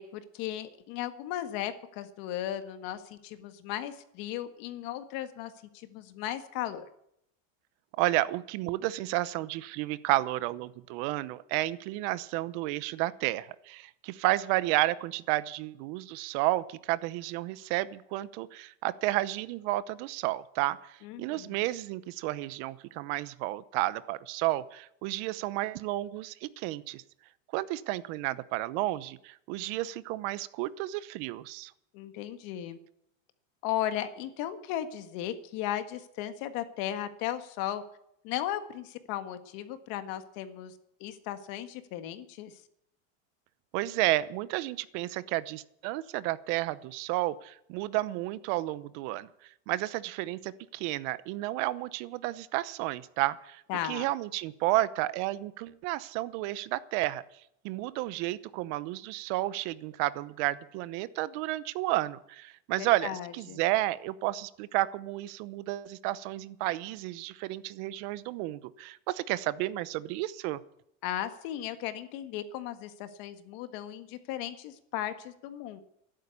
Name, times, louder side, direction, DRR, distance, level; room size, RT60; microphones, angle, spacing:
voice 1, 0.0-6.9 21.0-21.6 31.9-32.8 33.6-37.8 38.2-40.7 41.0-42.6 53.7-54.1 62.8-63.6 71.0-75.8, left 12 dB, 60° left, 9 dB, 1.8 m, -36 dB
voice 2, 8.0-27.0 27.5-31.7 43.7-49.3 49.7-57.2 57.6-70.6, right 17 dB, 60° right, 17 dB, 0.9 m, -31 dB
13.0 x 11.5 x 8.4 m, 0.75 s
supercardioid pair, 135°, 39 cm